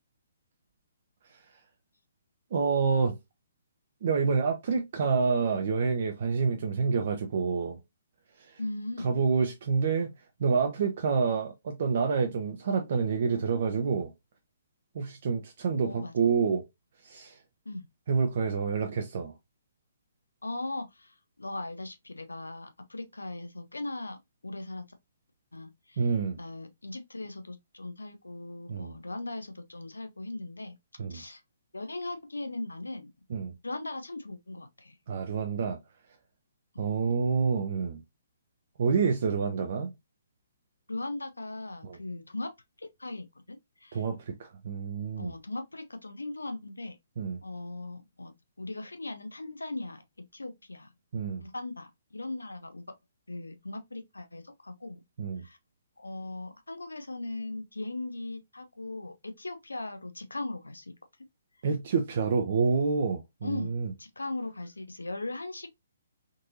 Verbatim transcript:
어, 내가 이번에 아프리카 여행에 관심이 좀 생겨가지고 음, 가보고 싶은데, 너가 아프리카 어떤 나라에 좀 살았다는 얘기를 들어가지고, 혹시 좀 추천도 맞아. 받고 음. 해볼까 해서 연락했어. 어, 너가 알다시피 내가 아프리카에서 꽤나 오래 살았잖아. 음, 나 이집트에서도 좀 살고, 뭐, 음, 르완다에서도 좀 살고 했는데, 음, 여행하기에는 나는 음. 르완다가 참 좋은 것 같아. 아, 르완다. 음. 어, 음. 어디에 있어, 르완다가? 르완다가 어, 그 동아프리카에 있거든? 동아프리카. 음, 어, 동아프리카 좀 생소한데, 음, 어, 어, 우리가 흔히 아는 탄자니아, 에티오피아, 음, 우간다, 이런 나라가 우가, 그 동아프리카에 속하고, 음. 어, 한국에서는 비행기 타고 에티오피아로 직항으로 갈 수 있거든? 에티오피아로? 오, 응, 음, 직항으로 갈 수 있어. 열한 시간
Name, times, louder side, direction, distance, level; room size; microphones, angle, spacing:
voice 1, 2.5-3.1 4.0-7.8 9.0-10.1 10.4-14.1 14.9-16.6 17.0-17.4 18.1-19.3 26.0-26.4 28.7-28.9 31.0-31.2 33.3-33.5 35.1-35.8 36.8-38.0 38.8-39.9 41.8-42.0 43.9-45.3 47.2-47.4 51.1-51.4 55.2-55.4 61.6-63.9, right 5 dB, 45° right, 0.5 m, -28 dB
voice 2, 8.6-9.2 15.8-16.3 17.7-17.9 20.4-24.2 24.4-24.9 25.5-26.1 26.4-30.7 31.1-31.4 31.7-33.1 33.6-34.9 36.7-37.0 40.9-42.5 42.8-44.0 45.2-47.0 47.4-48.3 48.6-50.0 50.3-50.9 51.4-52.8 53.3-55.0 55.4-55.6 56.0-60.9 63.4-63.7 64.0-65.7, left 2 dB, 75° left, 0.6 m, -38 dB
3.7 x 2.7 x 2.6 m
figure-of-eight pair, 130°, 0 cm